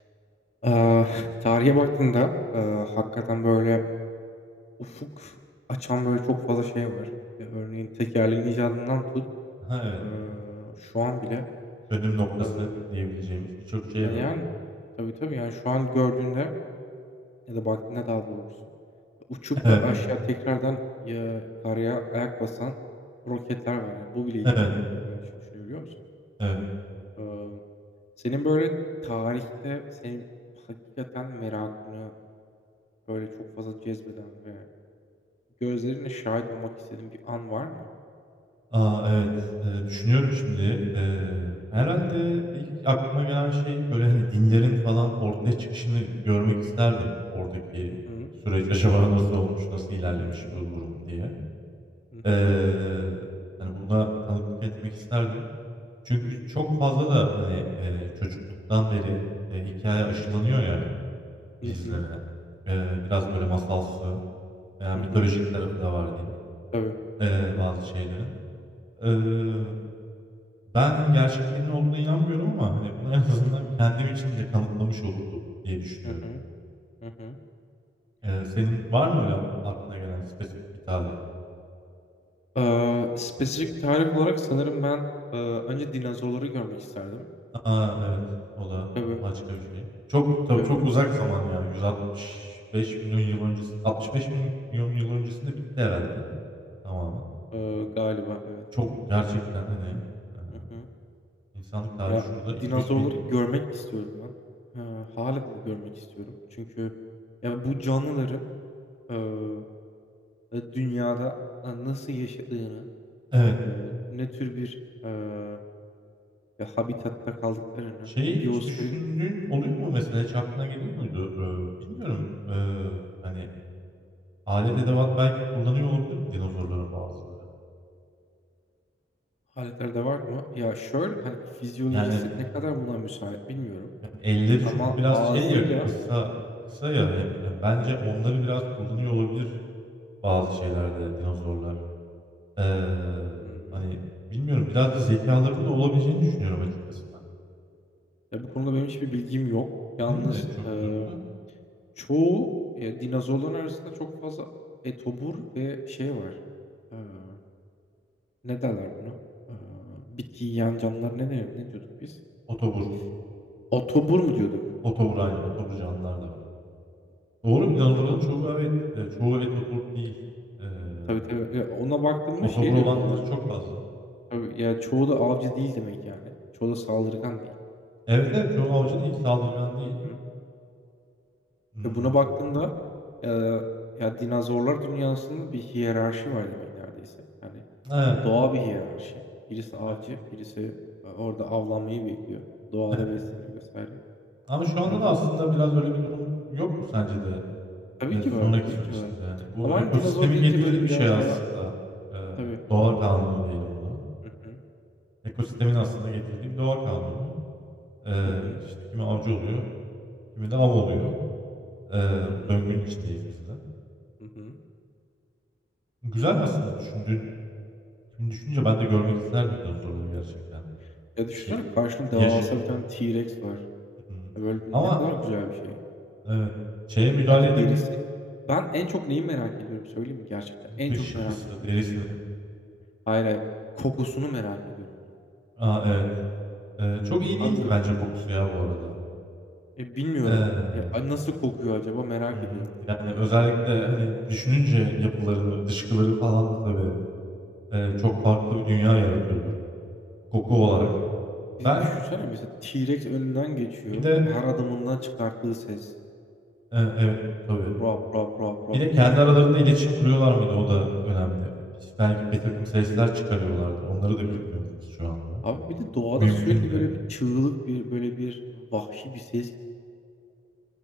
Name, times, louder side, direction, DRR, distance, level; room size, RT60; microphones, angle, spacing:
voice 1, 0.6-3.8 4.8-5.3 5.8-7.1 7.4-9.2 10.0-11.4 12.4-12.8 14.0-14.4 15.0-16.5 17.5-18.4 19.3-22.7 23.2-23.4 23.7-24.6 25.1-25.2 25.5-25.9 27.2-27.6 28.2-28.7 29.0-30.2 31.0-32.1 33.1-33.3 33.6-34.6 35.6-37.9 48.1-48.3 50.4-50.6 52.1-52.2 56.2-56.4 61.6-62.0 64.9-65.3 66.7-66.9 73.4-73.8 76.0-76.4 77.0-77.4 82.5-85.0 85.3-87.2 88.9-89.2 90.6-91.0 97.5-98.6 100.5-100.9 102.1-102.2 102.6-104.3 104.7-106.2 106.6-106.9 107.4-108.4 109.1-109.6 110.5-111.3 111.6-112.8 113.7-114.7 115.0-115.6 116.6-117.1 117.4-119.0 129.6-131.4 131.6-133.9 134.6-135.9 143.4-143.8 148.3-149.6 150.0-151.1 152.0-152.5 152.8-153.8 154.2-154.5 154.8-156.3 156.9-157.4 158.4-159.2 159.5-161.7 162.0-162.2 163.7-164.6 171.1-173.2 174.3-176.3 176.6-177.5 178.8-179.0 180.0-180.2 181.8-182.7 183.2-183.6 184.0-187.0 187.4-187.6 188.2-189.1 189.5-190.7 191.0-192.4 192.7-193.9 194.8-195.2 198.0-199.1 199.6-201.4 202.4-202.6 204.2-204.6 208.2-208.6 212.2-212.3 214.2-214.6 221.2-223.6 224.3-225.8 227.3-227.8 228.5-230.5 230.8-231.4 231.6-231.7 233.1-233.4 233.8-235.0 237.4-237.7 239.8-240.4 240.7-242.7 251.6-255.9 257.8-258.8 262.8-262.9 264.2-264.4 265.4-269.5, left 1 dB, 40° left, 5 dB, 1.5 m, -28 dB
voice 2, 9.7-10.0 11.9-14.2 19.6-19.8 24.4-24.7 26.4-26.6 38.7-39.3 39.6-47.5 47.7-47.9 48.4-51.4 52.2-53.2 53.6-55.4 56.0-58.4 58.7-59.2 59.5-60.9 61.6-62.2 62.7-64.2 64.8-66.3 67.2-68.3 69.0-69.7 70.7-76.3 78.2-80.2 80.9-81.1 87.6-88.2 88.6-88.9 89.2-96.3 96.8-97.2 98.7-100.0 100.4-100.7 101.7-103.1 113.3-113.5 118.2-118.4 118.7-123.5 124.5-127.3 131.9-132.2 134.2-135.6 136.1-136.3 136.8-139.5 140.2-141.7 142.6-143.4 143.7-144.0 144.3-147.2 150.1-150.4 151.0-151.2 162.6-162.9 165.0-166.4 167.4-168.7 168.9-170.1 170.6-171.1 172.6-173.2 173.5-173.8 178.1-180.0 181.8-182.1 187.8-188.2 189.9-190.0 194.5-196.7 196.9-197.4 198.1-198.6 198.9-201.7 202.1-204.0 205.4-207.4 208.0-208.6 208.9-209.6 210.4-211.1 211.9-213.6 216.0-217.3 218.2-220.3 220.5-220.6 222.1-222.4 224.1-224.3 224.7-225.0 226.2-226.5 226.9-227.7 230.9-231.1 231.5-232.0 235.6-236.0 236.8-239.0 240.2-241.0 242.3-247.0 247.7-249.5 250.3-250.9 251.6-251.9 254.0-254.2 256.7-257.2 257.5-257.8 258.7-261.5 262.0-265.4 266.2-266.8, equal, 30° right, 2 dB, 4.7 m, -25 dB
26.0 x 25.5 x 7.0 m, 2.5 s
head